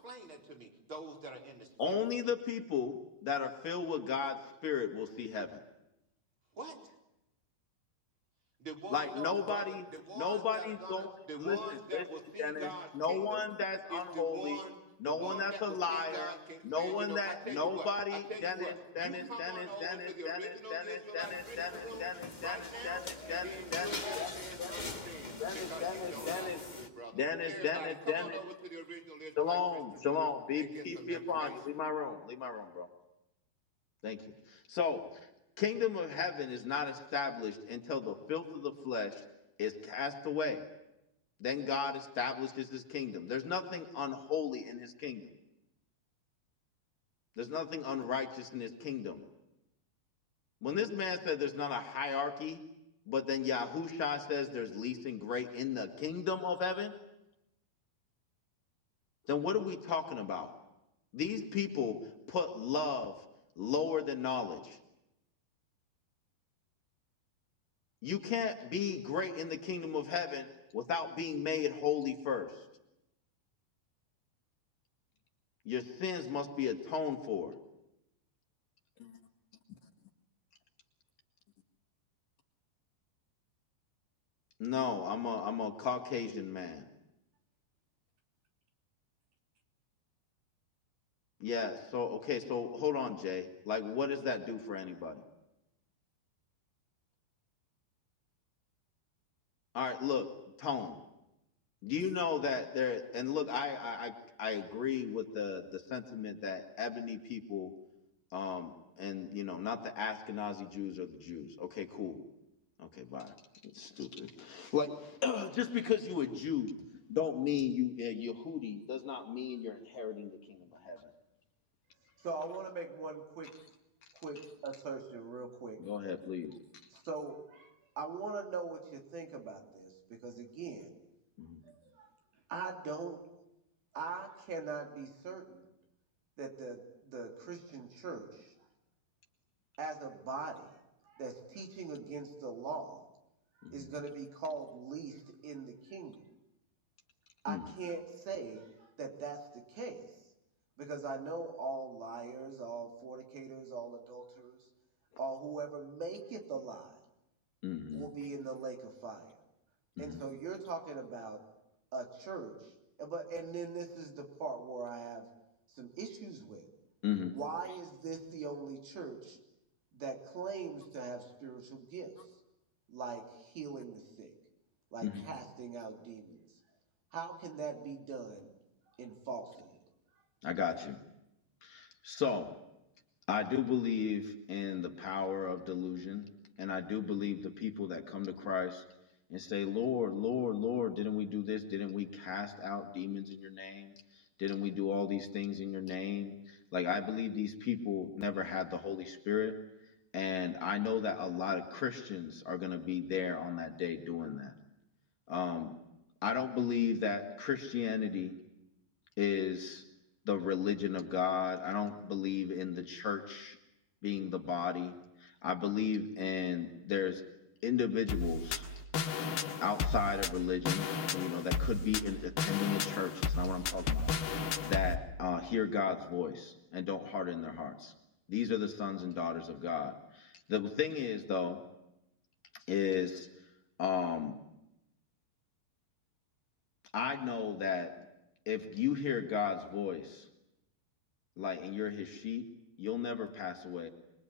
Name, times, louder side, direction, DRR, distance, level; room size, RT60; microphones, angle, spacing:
voice 1, 0.0-2.0 6.5-6.9 8.6-13.5 13.9-27.2 27.5-30.2 30.5-31.5, right 2 dB, 30° right, 2 dB, 4.6 m, -45 dB
voice 2, 1.8-5.6 8.9-9.8 10.2-11.1 11.4-12.0 12.4-14.6 15.0-16.3 16.6-24.3 24.6-24.8 25.4-26.6 27.1-28.4 29.4-32.9 34.0-35.3 35.6-39.2 39.6-40.6 41.4-45.2 47.4-49.2 50.6-52.6 53.1-56.9 59.3-60.5 61.1-62.0 62.3-63.1 63.6-64.8 68.0-70.5 70.7-72.6 75.7-77.5 79.0-79.1 84.6-86.8 91.4-95.2 99.7-100.3 100.6-101.0 101.8-104.1 104.4-107.7 108.3-112.2 112.8-113.3 113.6-121.0 125.8-126.6 131.4-131.6 143.6-143.9 147.5-147.6 157.6-158.1 160.0-160.2 167.0-167.3 175.0-175.2 180.4-181.0 181.6-182.5 183.3-186.3 186.6-188.8 189.3-193.9 194.4-199.5 200.1-204.5 205.3-205.7 206.2-208.4 209.2-209.8 210.3-213.6 214.0-217.2 217.6-218.7 219.6-227.9 228.3-231.6 232.5-233.3 233.8-234.4 236.9-237.9 238.5-240.3 241.4-242.4 242.8-243.9, left 7 dB, 60° left, 5 dB, 3.3 m, -35 dB
sound 1, 21.2-26.9, left 2 dB, 25° left, 1.0 m, -43 dB
voice 3, 122.2-123.5 124.2-125.8 126.9-127.7 128.0-129.9 130.2-131.0 131.7-132.1 132.5-133.2 133.9-135.7 136.4-138.5 139.8-140.8 141.1-143.0 143.6-146.2 147.4-150.0 150.8-154.7 155.2-156.9 157.9-159.3 160.0-161.4 161.9-162.7 163.0-165.3 165.7-166.7 167.3-169.4 169.9-172.1 172.9-174.3 174.9-176.4 177.1-178.5 179.0-179.8, right 4 dB, 60° right, 3 dB, 4.9 m, -42 dB
sound 2, 218.1-225.0, left 5 dB, 80° left, 3.7 m, -34 dB
26.5 x 22.5 x 9.8 m, 0.87 s
omnidirectional pair, 4.8 m